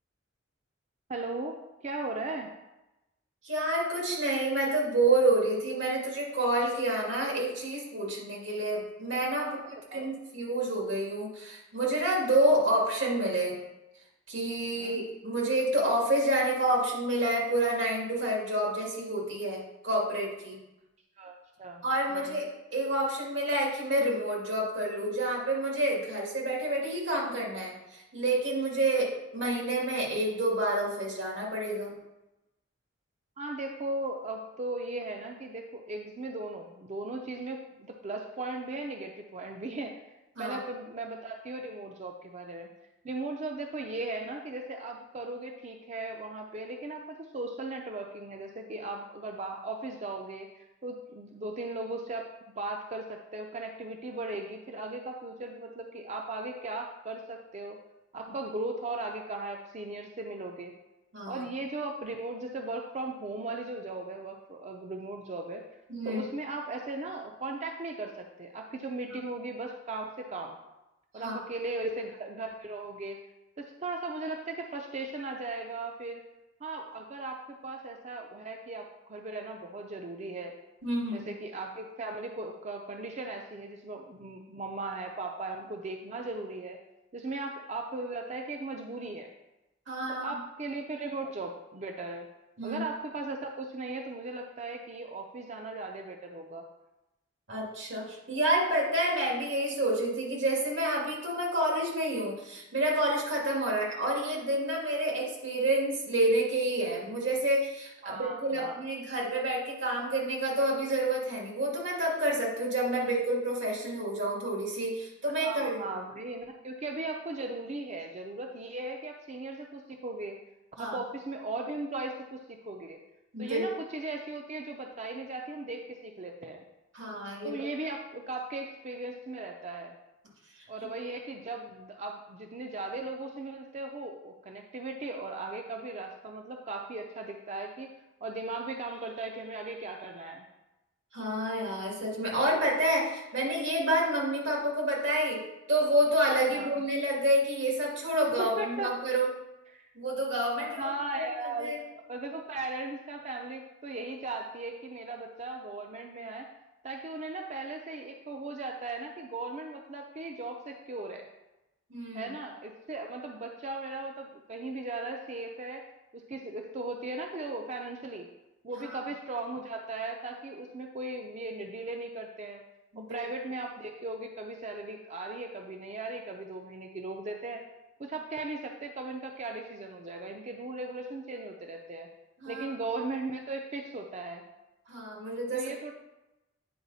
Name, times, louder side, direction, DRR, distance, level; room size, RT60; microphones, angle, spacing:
voice 1, 1.1-2.5 9.4-10.1 14.8-15.1 21.2-21.8 22.1-22.4 33.4-40.0 40.4-42.7 43.0-57.8 58.1-60.7 61.3-65.7 66.0-70.6 71.1-73.2 73.6-76.2 76.6-80.6 81.1-86.8 87.1-89.3 90.1-92.3 92.6-96.6 108.0-108.8 115.4-120.4 120.8-123.0 123.4-126.6 127.4-129.9 130.7-137.9 138.2-140.4 146.5-146.8 148.4-148.9 149.7-149.9 150.6-156.5 156.8-161.3 162.1-165.8 166.1-168.3 168.6-172.6 173.0-177.6 178.0-182.1 182.5-184.4 185.5-185.9, right 2 dB, 35° right, 3 dB, 0.5 m, -37 dB
voice 2, 3.4-9.5 9.9-13.6 14.3-20.6 21.8-31.9 40.4-40.6 61.1-61.4 65.9-66.2 71.1-71.4 80.8-81.2 89.9-90.4 92.6-92.8 97.5-115.8 120.8-120.9 123.3-123.7 126.9-127.6 141.1-145.4 145.7-149.3 149.9-150.9 151.1-151.8 161.9-162.3 168.8-169.0 172.9-173.1 182.4-182.7 184.9-185.6, right 1 dB, 80° right, -2 dB, 2.2 m, -29 dB
9.4 x 4.8 x 4.0 m, 0.97 s
head